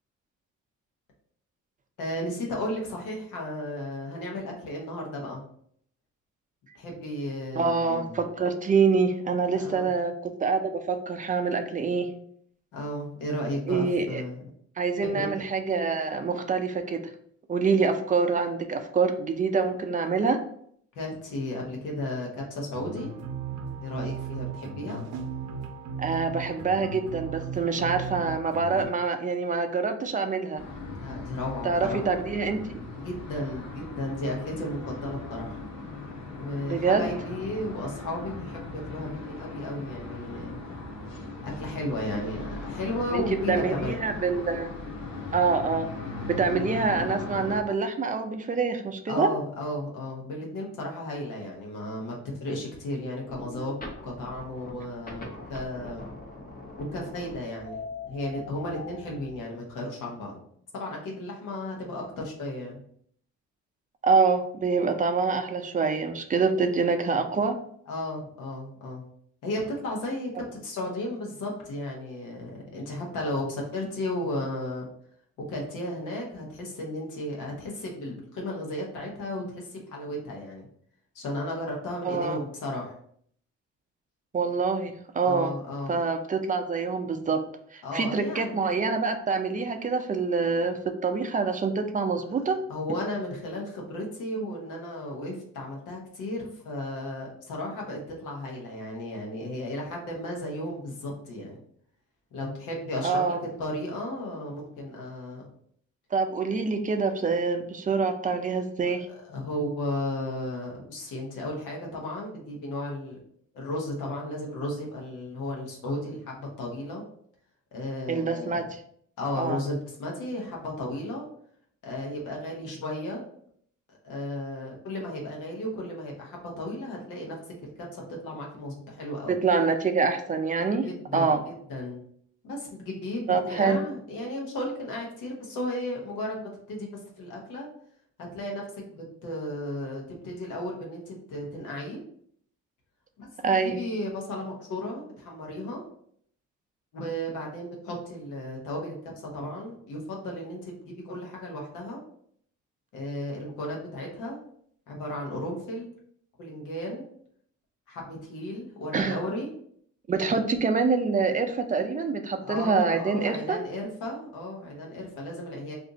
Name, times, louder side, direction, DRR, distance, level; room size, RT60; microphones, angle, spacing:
voice 1, 2.0-5.4 6.7-8.2 9.6-9.9 12.7-14.4 15.0-15.4 21.0-23.1 23.8-25.0 31.0-32.1 33.0-35.6 36.3-40.6 41.4-44.0 49.1-53.8 54.0-56.1 56.8-60.4 60.7-62.8 67.9-69.1 69.4-74.9 75.4-80.6 81.1-82.9 85.2-86.0 87.8-88.6 92.7-101.6 102.3-105.5 108.8-113.2 113.5-117.0 117.7-118.6 119.2-121.2 121.8-123.2 124.0-127.4 127.8-129.4 130.8-132.0 132.4-136.9 137.2-137.7 138.2-142.0 143.2-145.8 146.9-152.0 152.9-154.4 154.9-155.9 156.4-157.0 157.9-159.5 162.4-165.7, left 1 dB, 85° left, -1 dB, 1.0 m, -34 dB
voice 2, 7.6-10.6 10.9-12.1 13.7-14.2 14.8-17.1 17.5-20.4 26.0-30.6 31.6-32.7 36.7-37.1 43.1-44.7 45.3-45.9 46.3-49.3 64.0-67.6 82.0-82.4 84.3-85.5 85.9-87.4 87.7-92.6 103.0-103.4 106.1-109.1 118.1-118.8 119.3-119.6 129.3-131.4 133.3-133.8 143.4-143.8 158.9-159.2 160.1-163.6, right 4 dB, 25° right, 7 dB, 0.4 m, -26 dB
Groovy Bass Action Theme Music, 22.7-28.9, right 6 dB, 80° right, 0.6 m, -36 dB
sound 1, 30.6-47.6, left 3 dB, 60° left, 0.9 m, -38 dB
sound 2, 53.2-59.4, left 2 dB, 30° left, 0.8 m, -42 dB
2.6 x 2.5 x 3.8 m, 0.63 s
cardioid pair, 90°, 30 cm